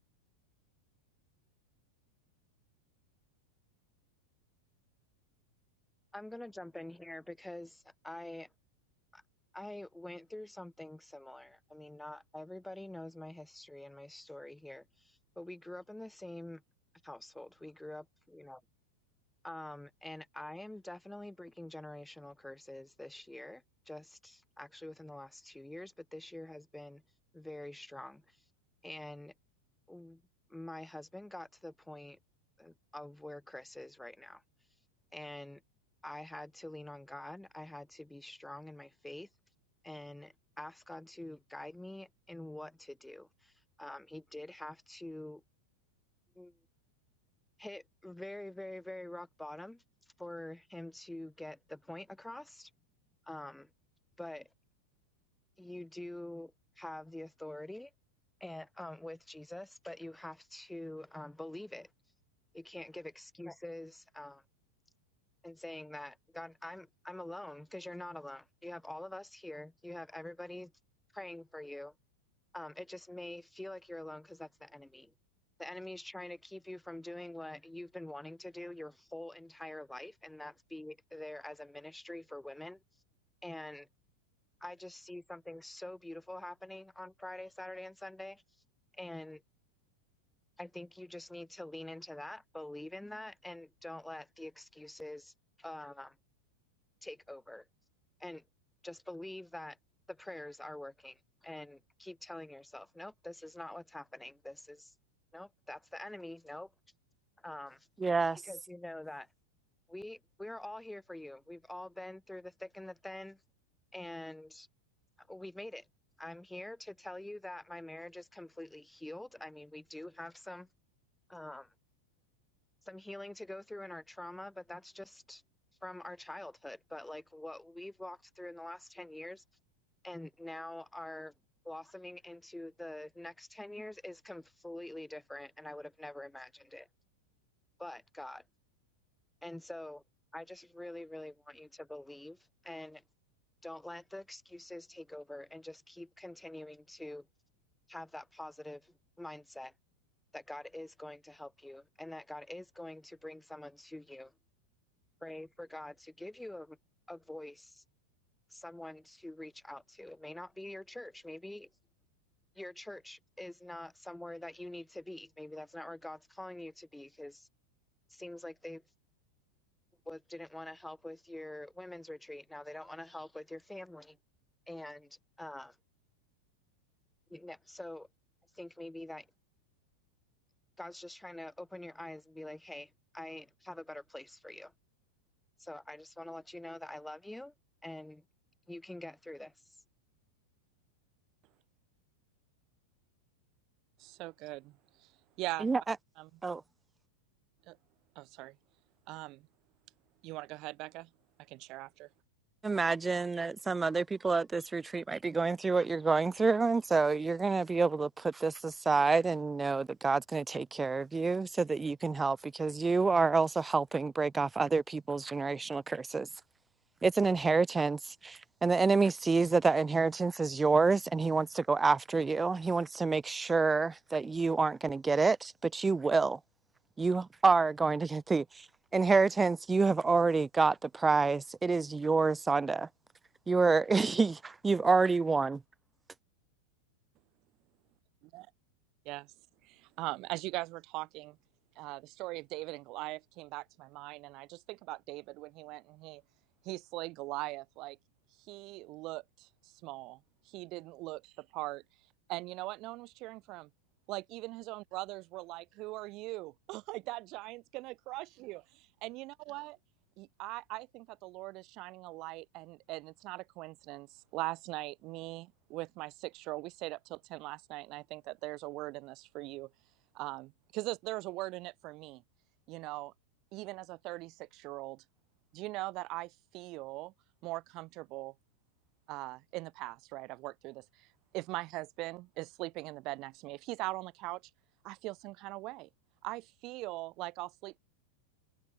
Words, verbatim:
I'm gonna jump in here because I I went through something similar. I mean, not everybody knows my history and my story here, but we grew up in the same household. We grew up, you know, um, and I am definitely breaking generational curses this year, just actually within the last two years, but this year has been very strong. And w- my husband got to the point of where Chris is right now. And I had to lean on God. I had to be strong in my faith and ask God to guide me in what to do. Um, he did have to hit very, very, very rock bottom for him to get the point across. Um, but you do have the authority and um, with Jesus, but you have to um, believe it. You can't give excuses. Um, and saying that, God, I'm I'm alone, because you're not alone. You have all of us here. You have everybody praying for you. Um, it just may feel like you're alone because that's the enemy. The enemy is trying to keep you from doing what you've been wanting to do your whole entire life, and that's be there as a ministry for women. And I just see something so beautiful happening on Friday, Saturday, and Sunday. And I think you just need to lean into that, believe in that, and don't let the excuses um, take over. And just believe that the prayers are working and keep telling yourself, nope, this is not what's happening. This is, nope, that's the enemy. Nope. Um, because Yes. you know that we, we're all here for you. We've all been through the thick and the thin, and we've made it. I'm here to tell you that my marriage is completely healed. I mean, we do have some um, some healing to go through in our trauma, but that's just from our childhood. But like what we've walked through in the last ten years and now are blossoming into the next ten years is completely different. And I would have never imagined it, but God. And so I just really, really want you to believe and don't let the excuses take over, and just keep continuing to have that positive mindset that God is going to help you and that God is going to bring someone to you. Pray for God to give you a, a voice, someone to reach out to. It may not be your church. Maybe your church is not somewhere that you need to be. Maybe that's not where God's calling you to be, because it seems like they didn't want to help with your women's retreat. Now they don't want to help with your family. And um, you know, so I think maybe that God's just trying to open your eyes and be like, hey, I have a better place for you. So I just want to let you know that I love you and you can get through this. So good. Yeah. Yeah. I, Um, oh, uh, oh, sorry. Um, you want to go ahead, Becca? I can share after. imagine that some other people at this retreat might be going through what you're going through. And so you're going to be able to put this aside and know that God's going to take care of you so that you can help, because you are also helping break off other people's generational curses. It's an inheritance. And the enemy sees that that inheritance is yours and he wants to go after you. He wants to make sure that you aren't going to get it, but you will. You are going to get the inheritance. You have already got the prize. It is yours, Sonda. You are you've already won. Yes. Um, as you guys were talking, uh, the story of David and Goliath came back to my mind, and I just think about David when he went and he he slayed Goliath. Like, he looked small. He didn't look the part. And you know what? No one was cheering for him. Like, even his own brothers were like, "Who are you? Like, that giant's gonna crush you." And you know what? Y- I, I think that the Lord is shining a light, and, and it's not a coincidence. Last night, me with my six-year-old, we stayed up till ten last night, and I think that there's a word in this for you, um, because there's, there's a word in it for me. You know, even as a thirty-six-year-old, do you know that I feel more comfortable uh, in the past, right? I've worked through this. If my husband is sleeping in the bed next to me, if he's out on the couch, I feel some kind of way. I feel like I'll sleep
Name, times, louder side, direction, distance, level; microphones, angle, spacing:
voice 1, 6.1-8.5 9.1-9.2 9.5-16.6 17.0-18.0 18.3-18.6 19.4-27.0 27.3-28.4 28.8-29.3 29.9-30.2 30.5-32.2 32.6-34.4 35.1-35.6 36.0-39.3 39.8-43.5 43.8-45.4 46.3-46.6 47.6-49.8 50.2-52.7 53.3-53.7 54.2-54.5 55.6-57.9 58.4-61.9 62.5-64.4 65.4-70.7 71.1-71.9 72.5-75.1 75.6-82.8 83.4-83.9 84.6-88.4 89.0-89.4 90.6-95.3 95.6-96.1 97.0-97.6 98.2-98.4 98.8-99.8 100.1-104.9 105.3-106.7 107.4-107.9 108.4-109.3 109.9-113.4 113.9-114.7 115.2-115.9 116.2-120.7 121.3-121.7 122.8-125.4 125.8-129.4 130.0-131.3 131.6-136.9 137.8-138.4 139.4-140.0 140.3-143.0 143.6-147.3 147.9-149.7 150.3-154.3 155.2-156.8 157.1-157.8 158.5-161.7 162.5-167.5 168.1-168.8 170.0-174.2 174.7-175.7 177.3-178.1 178.5-179.3 180.8-184.7 185.6-187.5 187.8-188.2 188.7-189.5, left 1 dB, 5° left, 5.3 m, -46 dB
voice 2, 108.0-108.4 195.6-195.9 196.4-196.6 202.6-216.3 217.0-226.4 227.0-228.7 228.9-232.9 233.5-235.6, right 4 dB, 10° right, 2.2 m, -28 dB
voice 3, 194.0-195.1 195.4-195.7 196.2-196.3 197.7-197.8 198.1-198.6 199.1-199.5 200.2-201.1 201.5-202.1 238.3-238.5 239.0-239.3 239.6-241.4 241.7-246.2 246.6-248.0 248.4-250.2 250.4-251.8 252.3-253.7 254.1-258.6 259.0-259.8 260.2-269.7 270.1-272.2 272.7-273.1 273.5-275.0 275.5-277.1 277.4-278.3 279.1-281.1 281.3-284.4 284.8-285.9 286.2-287.8, right 20 dB, 40° right, 6.9 m, -41 dB
figure-of-eight pair, 90°, 0 cm